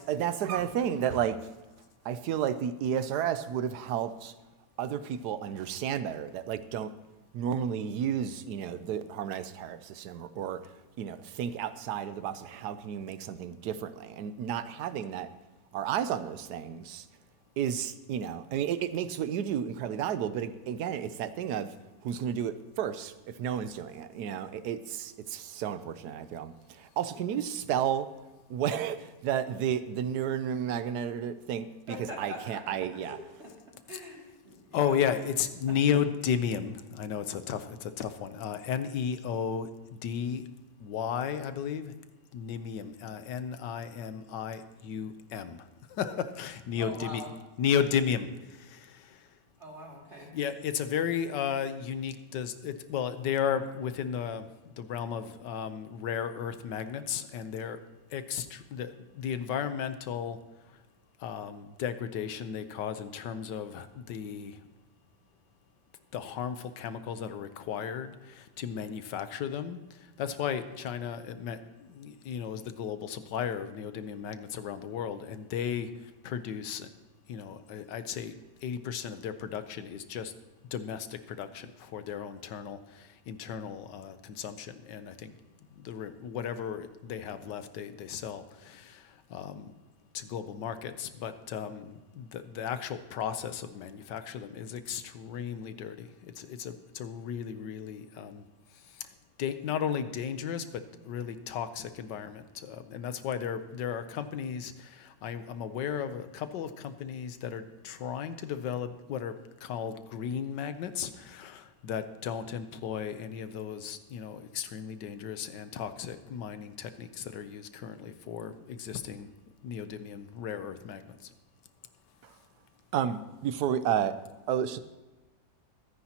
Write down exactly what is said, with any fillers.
that's the kind of thing that, like, I feel like the E S R S would have helped other people understand better, that, like, don't normally use, you know, the harmonized tariff system, or, or you know, think outside of the box of how can you make something differently, and not having that, our eyes on those things is, you know, I mean, it, it makes what you do incredibly valuable, but it, again, it's that thing of who's going to do it first if no one's doing it, you know, it, it's it's so unfortunate, I feel. Also, can you spell what the the the neuromagnetic thing, because I can't, I, yeah. Oh yeah, it's neodymium. I know it's a tough, it's a tough one. Uh, N E O D Y, I believe, nimium, uh, N I M I U M. Neodymium. Oh, wow. Neodymium. Oh wow, okay. Yeah, it's a very uh, unique. Does it? Well, they are within the the realm of um, rare earth magnets, and they're ext- the, the environmental um, degradation they cause in terms of the the harmful chemicals that are required to manufacture them. That's why China, it meant, you know, is the global supplier of neodymium magnets around the world, and they produce, you know, I'd say eighty percent of their production is just domestic production for their own internal internal uh, consumption, and I think the whatever they have left, they they sell um, to global markets. But um, the the actual process of manufacture them is extremely dirty. It's it's a it's a really really um, da- not only dangerous but really toxic environment, uh, and that's why there there are companies. I, I'm aware of a couple of companies that are trying to develop what are called green magnets that don't employ any of those, you know, extremely dangerous and toxic mining techniques that are used currently for existing neodymium rare earth magnets. Um, before we, uh, oh,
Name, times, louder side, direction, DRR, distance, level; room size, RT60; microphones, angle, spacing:
voice 1, 0.1-1.5 2.0-4.3 4.8-6.9 7.3-10.6 11.0-15.3 15.7-17.1 17.6-21.7 22.0-28.1 28.5-33.2 122.2-122.3 122.9-124.2 124.5-124.8, right 9 dB, 70° right, 13 dB, 1.1 m, -32 dB
voice 2, 31.9-32.6 33.0-33.5 33.9-35.1 35.7-35.8 46.8-47.3 49.6-50.3, equal, 35° right, -3 dB, 2.9 m, -43 dB
voice 3, 34.7-40.5 40.8-41.9 42.3-47.2 47.6-49.3 50.3-54.5 54.8-57.8 58.1-60.4 61.2-64.6 66.1-76.9 77.3-78.3 78.6-80.3 80.7-85.4 85.8-89.7 90.1-98.4 98.9-99.0 99.4-109.3 109.6-119.3 119.6-121.3, left 8 dB, 75° left, 10 dB, 1.4 m, -34 dB
24.0 x 9.8 x 2.9 m, 1.1 s
omnidirectional pair, 2.0 m